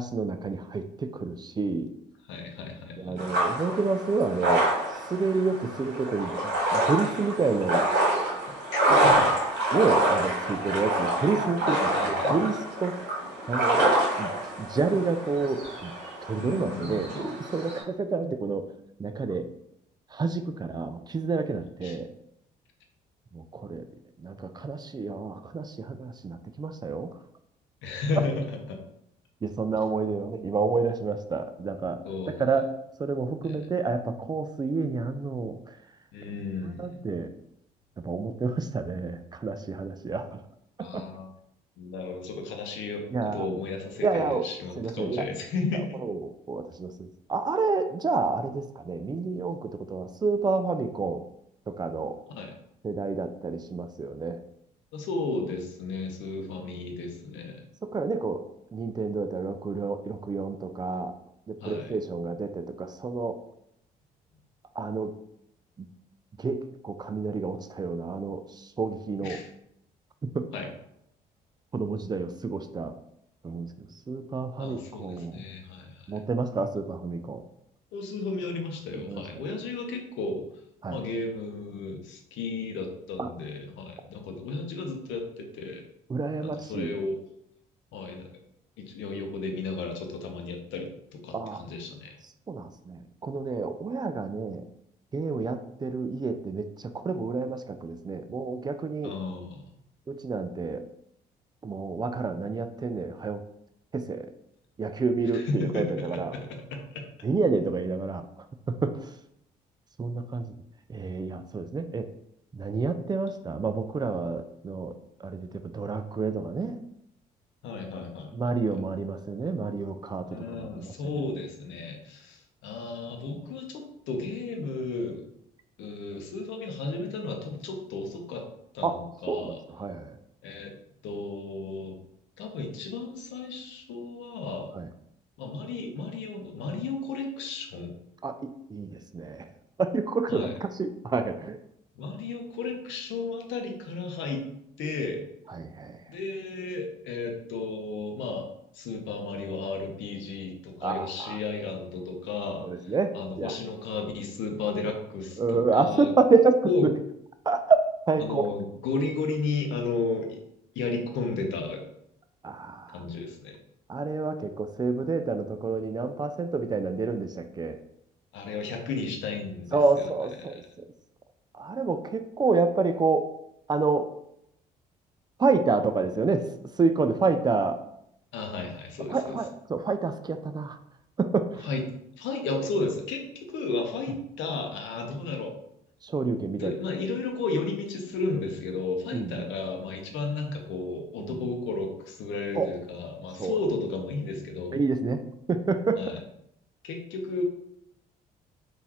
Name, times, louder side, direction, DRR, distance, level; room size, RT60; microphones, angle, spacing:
voice 1, 0.0-1.9 3.0-7.9 9.7-13.0 13.5-18.7 19.0-19.5 20.1-22.1 23.3-23.9 24.2-27.1 29.4-32.0 32.4-32.7 33.0-35.8 36.6-37.3 38.0-40.4 40.8-41.1 43.1-43.6 44.0-44.4 44.8-45.3 45.7-51.2 51.7-52.2 52.8-54.4 57.9-58.4 58.7-61.1 61.5-63.4 64.8-65.2 65.8-65.9 66.4-69.4 70.2-70.5 71.7-72.9 73.4-75.5 76.1-77.4 79.0-79.4 80.8-81.0 83.2-83.3 86.1-86.9 91.3-91.6 92.5-94.7 95.1-99.2 100.1-100.9 101.6-103.5 103.9-104.3 104.8-106.4 107.2-108.3 108.7-109.1 110.0-110.5 110.9-112.1 112.5-114.9 115.2-116.8 118.3-121.3 128.8-129.0 129.3-130.2 134.7-134.9 138.2-139.5 139.8-141.6 145.5-146.0 150.8-151.4 152.6-153.6 155.4-156.9 157.5-157.8 158.1-158.5 162.4-163.0 163.9-167.8 169.7-170.8 171.5-173.3 173.7-174.1 175.4-177.8 179.1-180.8 181.2-181.7 186.0-186.8 189.1-189.5 191.2-191.5 192.6-192.7 193.4-193.6 194.7-196.1, right 4 dB, 20° right, 9 dB, 0.4 m, -29 dB
voice 2, 2.3-3.2 8.5-9.6 11.7-12.3 16.3-17.2 21.8-22.0 27.8-28.8 32.0-32.4 33.4-33.6 36.1-37.1 40.8-41.3 41.8-46.0 52.3-52.5 54.9-57.6 61.6-61.9 69.2-69.5 70.5-70.7 74.6-76.1 77.9-80.4 80.9-85.8 86.4-87.2 87.9-88.3 88.8-92.1 99.0-99.6 105.3-107.1 117.6-118.4 120.3-125.2 125.8-128.4 128.7-129.6 130.4-130.7 131.0-132.0 132.4-134.7 135.4-138.0 140.3-140.5 141.9-144.4 144.8-145.2 146.1-148.4 148.7-156.1 156.7-156.9 158.2-160.4 160.7-161.8 162.9-163.6 168.3-170.1 178.3-179.4 181.6-181.8 182.2-185.5 186.6-194.8 196.0-196.2 196.8-197.4, left 3 dB, 65° left, 3 dB, 0.7 m, -33 dB
sound 1, 3.2-17.8, right 1 dB, 60° right, 1.5 m, -26 dB
3.7 x 2.6 x 2.9 m, 0.77 s
hypercardioid pair, 50°, 21 cm